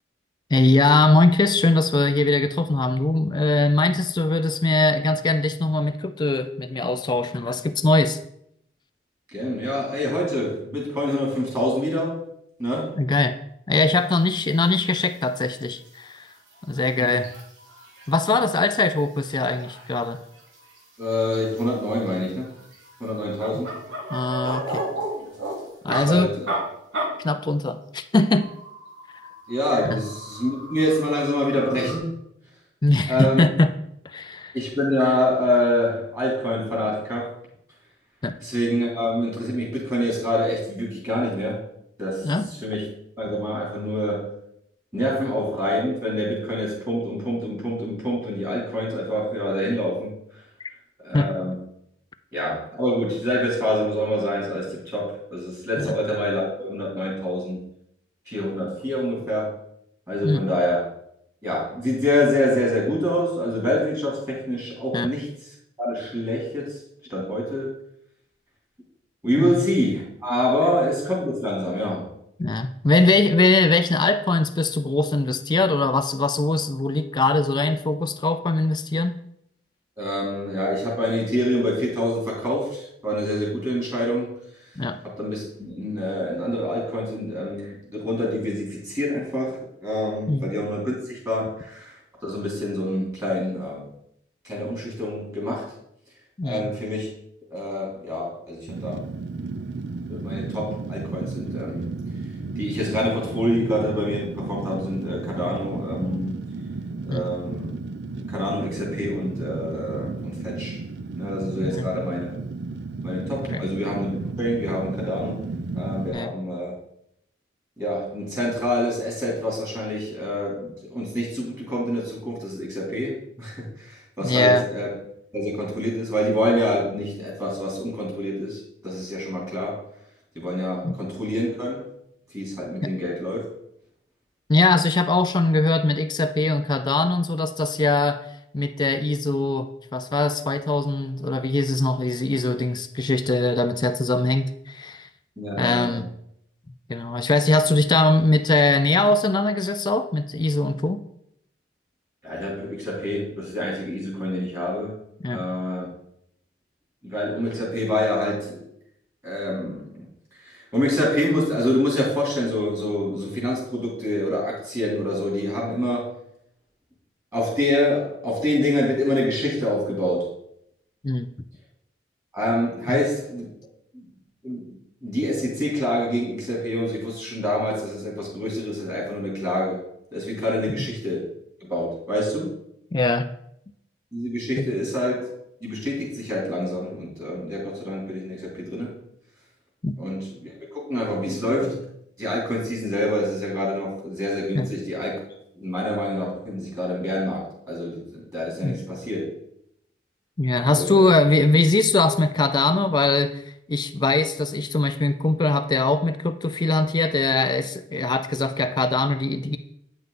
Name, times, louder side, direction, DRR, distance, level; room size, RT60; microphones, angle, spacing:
voice 1, 0.5-8.2 13.0-13.4 13.7-16.3 16.6-17.3 18.1-20.2 24.1-24.8 25.8-26.3 27.2-28.5 29.8-30.0 32.8-33.7 34.1-34.6 38.2-38.4 42.2-42.5 51.1-51.3 55.8-56.0 60.2-60.4 64.9-65.1 69.4-69.5 72.4-79.2 84.8-85.0 90.3-90.5 96.4-96.7 107.1-107.2 111.6-111.9 113.5-113.7 116.1-116.3 124.2-124.7 130.8-130.9 132.8-132.9 134.5-138.2 138.5-145.1 145.6-146.1 146.9-151.0 155.2-155.4 171.0-171.3 172.9-173.0 182.9-183.3 184.6-184.7 189.8-189.9 194.5-194.7 198.6-198.8 200.4-203.4 203.7-209.6, left 2 dB, 25° left, 11 dB, 0.3 m, -21 dB
voice 2, 9.3-12.2 12.6-13.0 17.0-17.2 21.0-22.5 23.0-23.8 25.9-26.5 29.5-32.1 33.1-33.5 34.5-37.3 38.4-41.6 42.0-42.9 43.2-44.3 44.9-50.4 51.0-51.6 52.3-57.7 58.3-59.6 60.1-60.9 61.4-65.3 65.8-66.8 67.1-67.7 69.2-72.1 80.0-84.3 85.0-91.9 92.2-93.9 94.4-95.7 96.4-97.1 97.5-99.0 100.1-101.9 102.5-106.4 107.0-107.7 108.3-110.8 111.2-112.3 113.0-115.3 115.7-116.7 117.8-124.9 125.3-129.8 130.3-131.9 132.3-133.4 145.4-146.0 152.2-155.0 155.3-155.9 157.0-158.6 159.2-160.1 160.4-166.1 167.3-170.3 172.3-173.5 173.9-174.1 174.4-179.8 180.1-181.3 181.7-182.5 184.1-185.3 185.6-188.9 190.0-191.8 192.2-195.2 195.6-199.3 200.6-201.0, left 1 dB, 15° right, -4 dB, 2.9 m, -26 dB
sound 1, 14.1-14.3 14.6-14.7 14.9-15.0 15.4-15.5 15.9-16.0 16.3-18.2 18.6-18.7 19.0-20.8 21.1-21.9 22.4-26.0 26.5-26.6 26.9-27.1 28.2-32.0, right 1 dB, 80° right, 1.6 m, -34 dB
Fire, 98.7-116.1, right 3 dB, 65° right, 0.5 m, -33 dB
9.0 x 5.6 x 3.8 m, 0.74 s
head